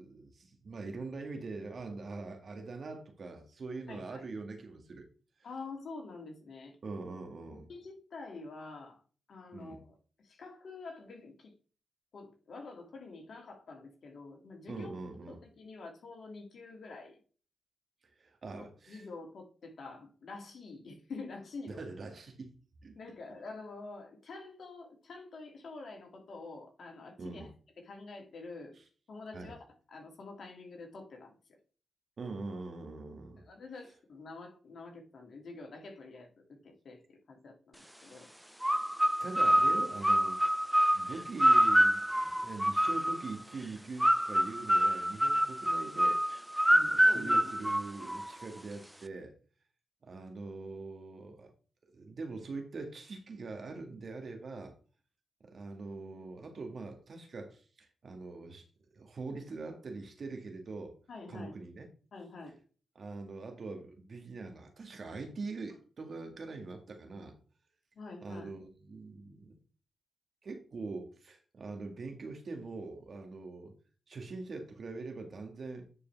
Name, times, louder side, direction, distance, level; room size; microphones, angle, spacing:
voice 1, 0.0-5.1 6.8-7.7 9.5-9.8 14.7-15.4 18.2-19.1 21.7-23.0 27.2-27.5 29.3-29.5 32.2-33.4 39.2-40.4 40.9-46.2 46.8-49.4 50.0-51.5 51.9-54.7 55.4-58.6 58.9-60.9 61.3-61.9 63.0-67.4 68.2-69.5 70.4-73.7 74.1-75.8, right 3 dB, 55° right, 1.9 m, -43 dB
voice 2, 3.9-4.2 5.4-6.8 7.5-9.0 9.3-10.0 10.2-11.5 12.1-14.9 15.3-17.2 18.5-21.8 23.0-28.8 29.1-29.6 29.9-31.3 33.4-38.3 46.7-47.7 61.1-61.6 62.1-62.5 67.9-68.6, left 3 dB, 65° left, 2.4 m, -47 dB
sound 1, 38.6-43.3 44.0-48.5, right 1 dB, 5° right, 0.4 m, -26 dB
9.6 x 4.8 x 3.5 m
cardioid pair, 75°, 0 cm